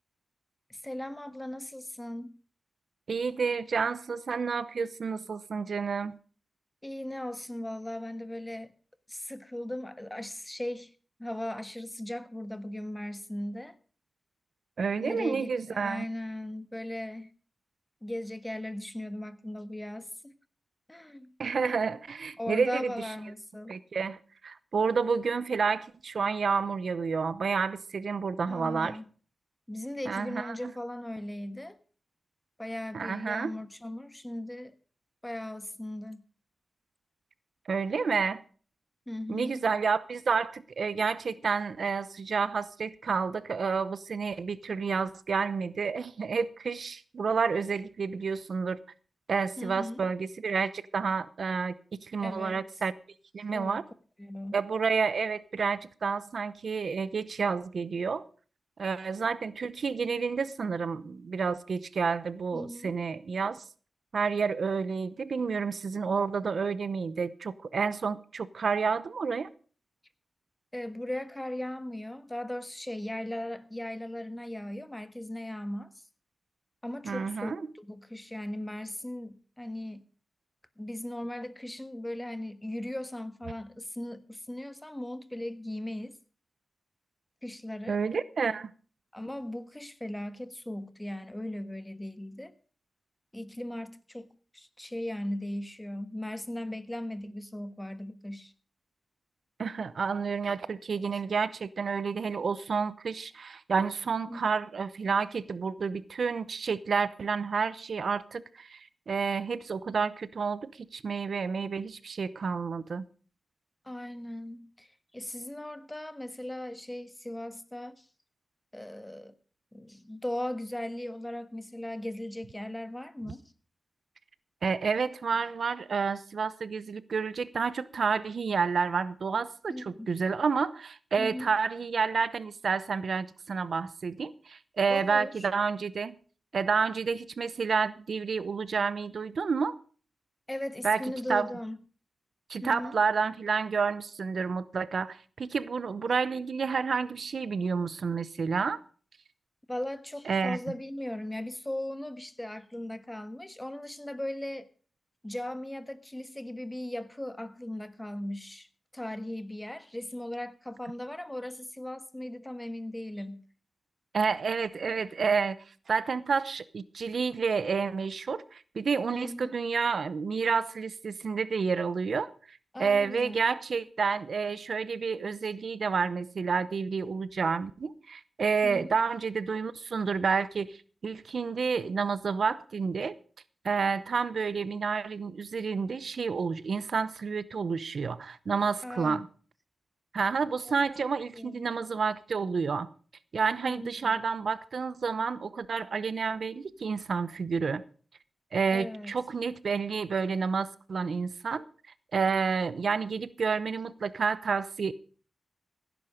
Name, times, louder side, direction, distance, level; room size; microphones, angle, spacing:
voice 1, 0.7-2.4 6.8-8.7 9.1-10.9 11.2-13.7 15.0-17.3 18.0-20.4 20.9-21.3 22.4-23.8 28.5-29.0 29.7-31.8 32.6-34.7 35.2-36.2 39.1-39.6 49.6-50.1 52.2-52.6 53.5-53.8 54.2-54.6 62.5-62.9 70.7-75.9 76.8-80.1 80.8-86.2 87.4-88.0 89.1-92.5 93.3-98.5 104.3-104.4 113.8-118.1 118.7-119.3 119.7-123.5 129.7-130.1 131.2-131.5 134.9-135.5 140.5-141.8 142.6-143.0 149.7-154.7 155.2-158.7 158.9-163.4 169.1-169.6 172.7-173.3 178.6-178.9 188.8-189.2 190.6-190.7 191.3-191.7 193.6-194.2 198.7-199.1, left 1 dB, 10° left, 1.3 m, -38 dB
voice 2, 3.1-6.2 14.8-16.0 21.4-23.1 23.7-29.0 30.1-30.5 32.9-33.5 37.7-38.4 39.3-48.8 49.3-51.7 52.0-52.9 53.3-53.8 54.5-58.2 58.8-63.6 64.1-69.5 77.0-77.6 87.9-88.7 99.6-113.0 124.6-136.2 136.5-139.8 140.8-141.0 141.3-141.5 142.5-148.8 150.3-150.6 164.1-165.6 165.9-183.1 183.6-189.3 190.1-192.9 193.3-197.8 198.5-201.6 202.1-204.9, right 5 dB, 75° right, 0.7 m, -30 dB
16.5 x 10.0 x 5.1 m
wide cardioid pair, 80°, 0 cm